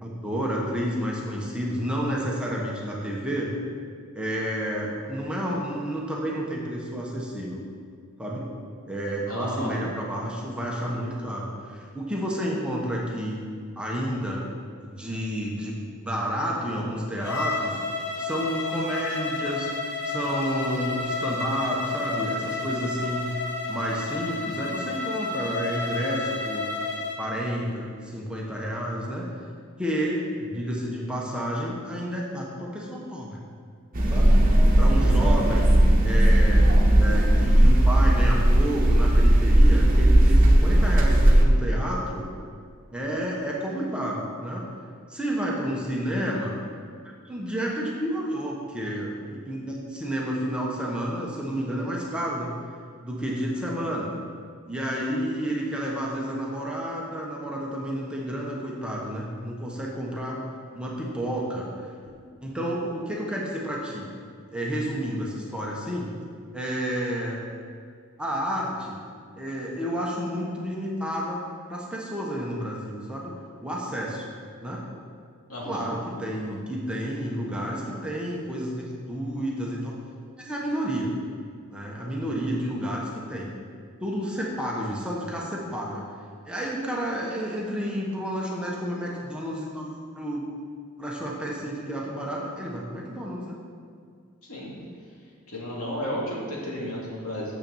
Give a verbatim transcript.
ator, atriz mais conhecidos, não necessariamente na T V, é, não é, não, também não tem preço acessível, sabe? É, classe média Aham. para baixo vai achar muito caro. O que você encontra aqui ainda de, de barato em alguns teatros são comédias, são stand-up, sabe? Essas coisas assim mais simples. Aí você encontra é, ingresso por quarenta, cinquenta reais, né? Que, diga-se de passagem, ainda é caro para uma pessoa pobre, tá? Para um jovem é, é, que o pai ganha pouco na periferia, ele ter cinquenta reais no teatro é, é complicado, né? Se vai para um cinema, de repente piorou, porque cinema final de semana, se eu não me engano, é mais caro, né? Do que dia de semana. E aí ele quer levar às vezes a namorada, a namorada também não tem grana, coitado, né? Não consegue comprar uma pipoca. Então, o que é que eu quero dizer para ti? É, resumindo essa história assim, é, a arte, é, eu acho muito limitada para as pessoas ainda no Brasil, sabe? O acesso, né? Claro Aham. que tem, que tem lugares que tem coisas gratuitas e tal, mas é a minoria, né? A minoria de lugares que tem. Tudo você paga, hoje, só de casa você paga. E aí o cara é, entre ir para uma lanchonete comer McDonald's e não para achar uma pecinha de teatro barata, ele vai para McDonald's, né? Sim. Querendo ou não, é o que é o entretenimento no Brasil.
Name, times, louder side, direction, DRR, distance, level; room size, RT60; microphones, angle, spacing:
voice 1, 0.0-3.5 4.1-7.6 8.2-8.5 8.8-13.4 13.8-14.4 14.8-17.8 18.2-19.7 20.0-23.3 23.7-26.7 27.2-29.3 29.8-33.4 34.1-34.4 34.8-35.7 36.0-36.7 36.9-42.3 42.9-44.6 45.1-46.5 47.2-52.5 53.0-54.1 54.7-60.4 60.7-61.9 62.4-64.1 64.5-66.1 66.5-67.4 68.2-69.0 69.4-71.4 71.7-73.3 73.6-74.2 74.6-74.8 75.6-80.0 80.4-81.2 81.7-83.5 84.0-86.0 86.5-90.5 91.0-93.6, equal, 5° right, -4 dB, 1.2 m, -30 dB
voice 2, 9.3-9.7 75.5-75.9 94.4-94.7 95.5-97.5, left 1 dB, 70° left, -5 dB, 2.7 m, -33 dB
Bowed string instrument, 17.2-27.2, left 3 dB, 55° left, 1.1 m, -31 dB
sound 1, 33.9-41.4, right 1 dB, 40° right, 1.1 m, -17 dB
6.9 x 6.8 x 7.2 m, 2.1 s
head